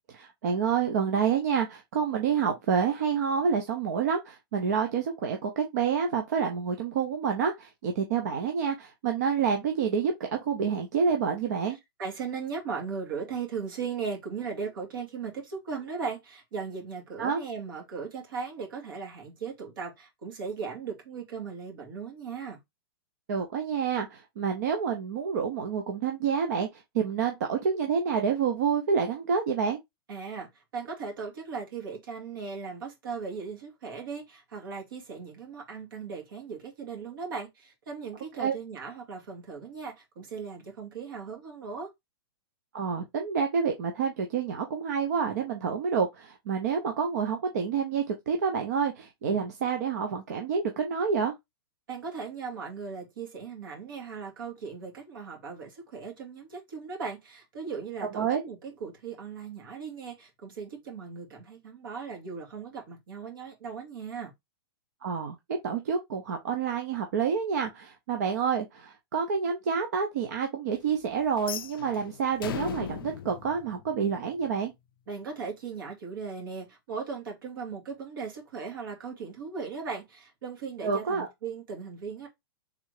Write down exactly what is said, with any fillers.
Bạn ơi, gần đây á nha, con mình đi học về hay ho với lại sổ mũi lắm. Mình lo cho sức khỏe của các bé và với lại mọi người trong khu của mình á. Vậy thì theo bạn á nha, mình nên làm cái gì để giúp cả khu bị hạn chế lây bệnh vậy bạn? Bạn sẽ nên nhắc mọi người rửa tay thường xuyên nè, cũng như là đeo khẩu trang khi mà tiếp xúc gần đó bạn. Dọn dẹp nhà cửa Đó. nè, mở cửa cho thoáng để có thể là hạn chế tụ tập, cũng sẽ giảm được cái nguy cơ mà lây bệnh luôn á nha. Được á nha. Mà nếu mình muốn rủ mọi người cùng tham gia bạn, thì mình nên tổ chức như thế nào để vừa vui với lại gắn kết vậy bạn? À, bạn có thể tổ chức là thi vẽ tranh nè, làm poster về giữ gìn sức khỏe đi, hoặc là chia sẻ những cái món ăn tăng đề kháng giữa các gia đình luôn đó bạn. Thêm những cái trò Ok. chơi nhỏ hoặc là phần thưởng á nha, cũng sẽ làm cho không khí hào hứng hơn nữa. Ờ, tính ra cái việc mà thêm trò chơi nhỏ cũng hay quá à, để mình thử mới được. Mà nếu mà có người không có tiện tham gia trực tiếp á bạn ơi, vậy làm sao để họ vẫn cảm giác được kết nối vậy? Bạn có thể nhờ mọi người là chia sẻ hình ảnh nè, hoặc là câu chuyện về cách mà họ bảo vệ sức khỏe ở trong nhóm chat chung đó bạn. Ví dụ như là Đồng tổ ý. chức một cái cuộc thi online nhỏ đi nha, cũng sẽ giúp cho mọi người cảm thấy gắn bó là dù là không có gặp mặt nhau ở nhau đâu á nha. Ờ, cái tổ chức cuộc họp online nghe hợp lý á nha. Mà bạn ơi, có cái nhóm chat á thì ai cũng dễ chia sẻ rồi, nhưng mà làm sao để nhóm hoạt động tích cực á mà không có bị loãng vậy bạn? Bạn có thể chia nhỏ chủ đề nè, mỗi tuần tập trung vào một cái vấn đề sức khỏe hoặc là câu chuyện thú vị đó bạn. Luân phiên để cho Được thành á. viên từng thành viên á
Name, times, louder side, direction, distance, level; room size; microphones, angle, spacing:
voice 1, 0.1-11.8 17.2-17.4 23.3-29.8 38.4-38.5 42.7-51.3 58.1-58.4 65.0-65.4 65.6-74.7 80.8-81.3, right 6 dB, 40° right, 0.6 m, -28 dB
voice 2, 11.7-22.6 30.1-41.9 51.9-64.3 75.1-82.3, right 5 dB, 60° right, 2.2 m, -38 dB
sound 1, 71.4-74.5, left 10 dB, 65° left, 0.4 m, -38 dB
3.7 x 3.3 x 3.1 m
supercardioid pair, 180°, 13 cm